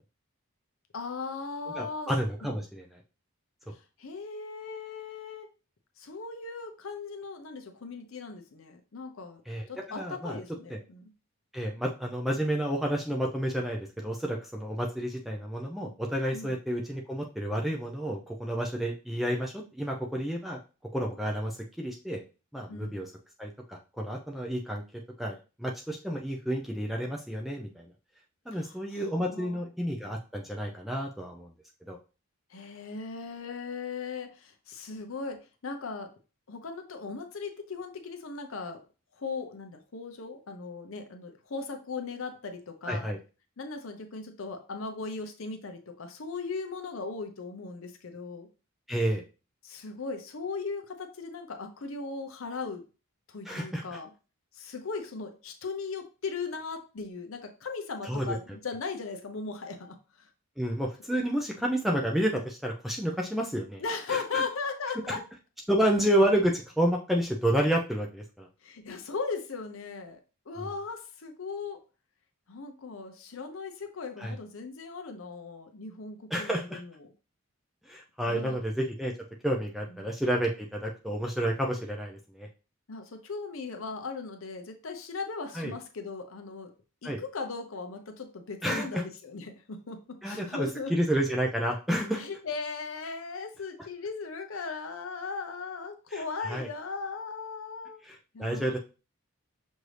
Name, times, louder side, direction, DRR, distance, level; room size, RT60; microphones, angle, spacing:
voice 1, 0.9-2.1 2.4-2.6 3.7-5.5 6.0-9.4 9.7-11.1 16.3-16.5 22.7-23.0 28.5-29.6 32.5-36.1 36.5-38.8 39.1-43.1 43.6-48.5 49.6-52.8 53.3-54.1 54.5-60.3 63.8-65.2 68.6-70.2 70.5-71.8 72.5-77.1 78.2-78.6 79.9-80.0 82.9-86.7 87.0-90.9 92.1-98.0 98.3-98.8, left 4 dB, 65° left, 5 dB, 0.6 m, -38 dB
voice 2, 1.7-3.0 9.5-10.4 10.7-10.8 11.5-20.6 20.9-22.2 22.5-23.1 23.4-24.8 25.2-27.9 28.5-31.5 31.9-32.0 42.9-43.2 48.9-49.2 53.5-53.8 58.1-58.4 60.6-63.8 64.1-64.4 65.1-65.2 65.7-68.5 70.6-70.7 74.2-74.3 76.3-76.8 77.9-79.1 79.4-82.5 85.5-85.7 87.0-87.2 88.6-89.0 90.2-92.3 96.1-96.7 98.0-98.8, right 1 dB, ahead, 0 dB, 0.4 m, -30 dB
6.2 x 2.6 x 3.2 m, 0.33 s
head